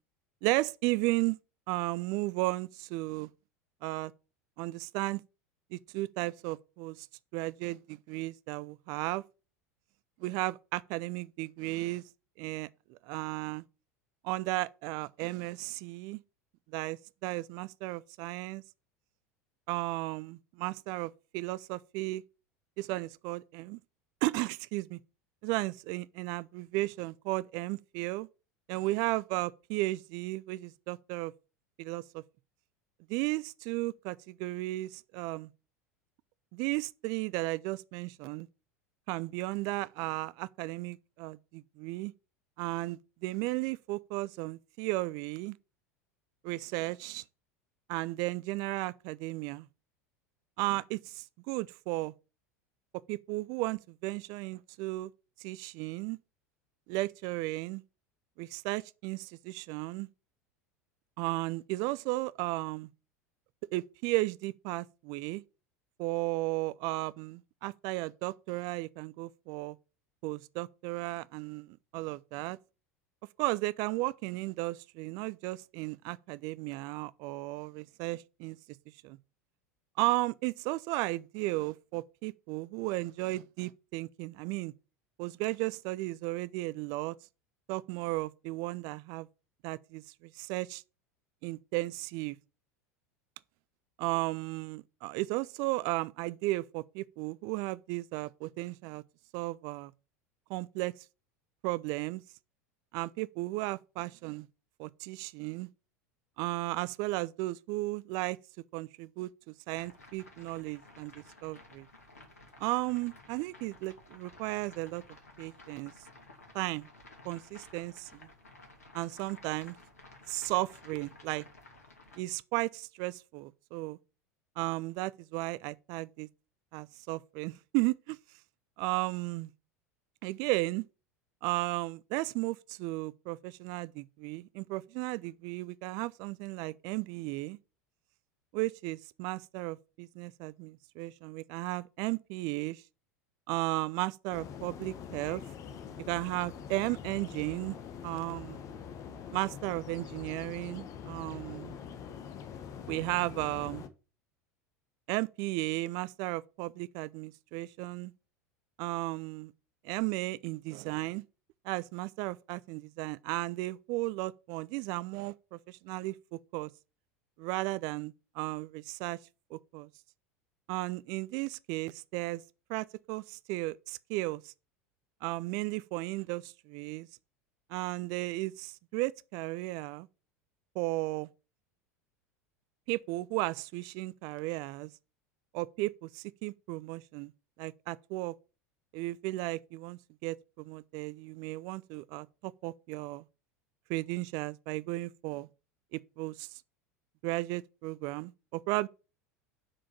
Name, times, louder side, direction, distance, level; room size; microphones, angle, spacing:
voice 1, 0.4-1.4 1.7-3.3 3.8-4.1 4.6-5.2 5.7-7.1 7.3-9.2 10.2-12.0 12.4-13.6 14.2-16.2 16.7-18.6 19.7-22.2 22.8-23.8 24.2-25.0 25.4-28.3 28.7-31.3 31.8-32.2 33.1-35.5 36.5-38.5 39.1-42.1 42.6-45.6 46.4-47.2 47.9-49.7 50.6-52.1 53.1-55.1 55.4-56.2 56.9-57.8 58.4-60.1 61.2-62.9 63.7-65.4 66.0-69.8 70.2-72.6 73.4-78.6 79.0-79.2 80.0-84.7 85.2-87.2 87.7-89.3 89.6-90.8 91.4-92.4 94.0-99.0 99.3-99.9 100.5-100.9 101.6-102.2 102.9-104.5 104.8-105.7 106.4-108.4 108.7-109.3 109.7-111.9 112.6-115.0 115.4-115.9 116.5-116.9 117.2-118.3 118.9-119.8 120.3-121.4 122.2-124.0 124.6-126.3 126.7-128.2 128.8-129.5 130.2-130.8 131.4-137.6 138.5-142.8 143.5-145.4 146.1-147.8 148.0-148.6 149.3-151.8 152.9-153.9 155.1-158.1 158.8-159.5 159.8-161.2 161.6-166.7 167.4-169.2 169.5-169.9 170.7-172.4 172.7-174.5 175.2-177.1 177.7-180.1 180.8-181.3 182.9-184.9 185.5-187.3 187.6-188.3 188.9-193.2 193.9-195.5 195.9-196.5 197.2-198.9, right 20 dB, 50° right, 0.5 m, -34 dB
sound 1, 109.7-122.2, left 2 dB, 80° left, 2.7 m, -55 dB
sound 2, 144.3-153.9, left 7 dB, 40° left, 1.4 m, -44 dB
8.6 x 5.1 x 7.2 m
figure-of-eight pair, 80°, 8 cm